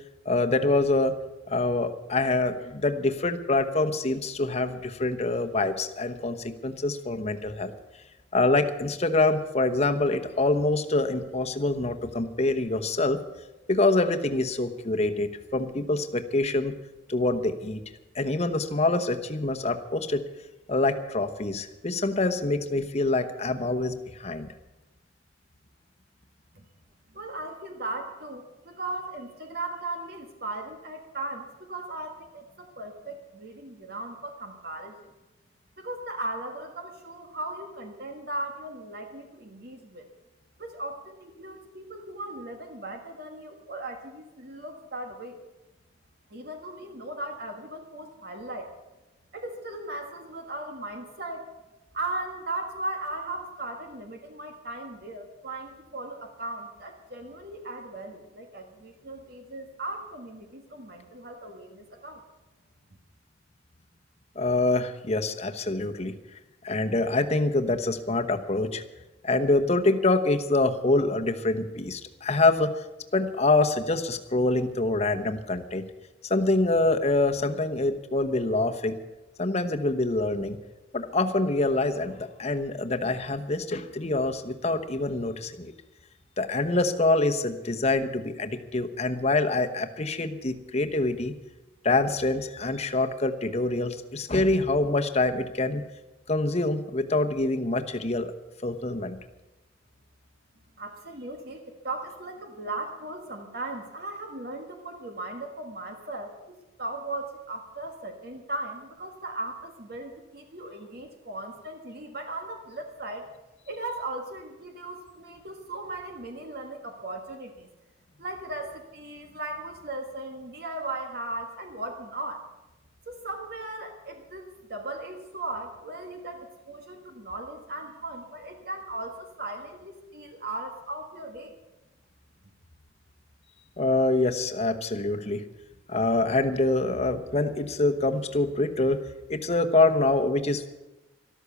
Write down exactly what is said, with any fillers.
Uh, that was a uh, I had that different platforms seems to have different uh, vibes and consequences for mental health. Uh, like Instagram, for example, it almost uh, impossible not to compare yourself because everything is so curated, from people's vacation to what they eat, and even the smallest achievements are posted uh, like trophies, which sometimes makes me feel like I'm always behind. Well, I feel that too because Instagram can be inspiring at times because I think it's a perfect breeding ground for comparison. Because the algorithm show how you content that you're likely to engage with, which often includes people who are living better than you or at least looks that way. Even though we know that everyone posts highlight, it still messes with our mindset. And that's why I have started limiting my time there, trying to follow accounts that genuinely add value, like educational pages, art communities, or mental health awareness accounts. Uh, yes, absolutely. And uh, I think that's a smart approach. And uh, though TikTok is a whole uh, different beast, I have uh, spent hours just scrolling through random content. Something, uh, uh, something it will be laughing, sometimes it will be learning, but often realize at the end that I have wasted three hours without even noticing it. The endless scroll is designed to be addictive, and while I appreciate the creativity, timestamps, and shortcut tutorials, it's scary how much time it can consume without giving much real fulfillment. Absolutely, TikTok is like a black hole sometimes. I have learned to put reminder for myself to stop watching after a certain time because the app is built to keep you engaged constantly. But on the flip side, it has also introduced me to so many mini learning opportunities like recipes, language lesson, D I Y hacks, and whatnot. So somewhere it is double-edged sword where you get exposure to knowledge and fun, but it can also silently steal hours of your day. Uh, yes, absolutely. Uh, and uh, uh, when it uh, comes to Twitter, it's a car now which is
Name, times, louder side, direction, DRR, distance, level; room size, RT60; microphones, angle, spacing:
voice 1, 0.2-1.1 1.5-7.7 8.3-13.2 13.7-16.7 17.1-17.8 18.1-20.2 20.7-24.5 64.4-66.1 66.6-68.8 69.2-72.7 73.1-75.9 76.3-79.0 79.4-80.6 80.9-85.7 86.4-91.3 91.8-95.8 96.3-98.3 98.6-99.2 133.8-135.4 135.9-139.0 139.3-140.7, left 2 dB, 35° left, 7 dB, 1.0 m, -25 dB
voice 2, 27.1-35.0 35.8-40.1 40.6-45.4 46.3-48.7 49.3-51.4 51.9-62.2 100.8-113.3 113.7-117.7 118.2-122.4 123.0-131.5, right 2 dB, 55° right, 4 dB, 1.6 m, -37 dB
13.5 x 13.0 x 7.1 m, 1.1 s
head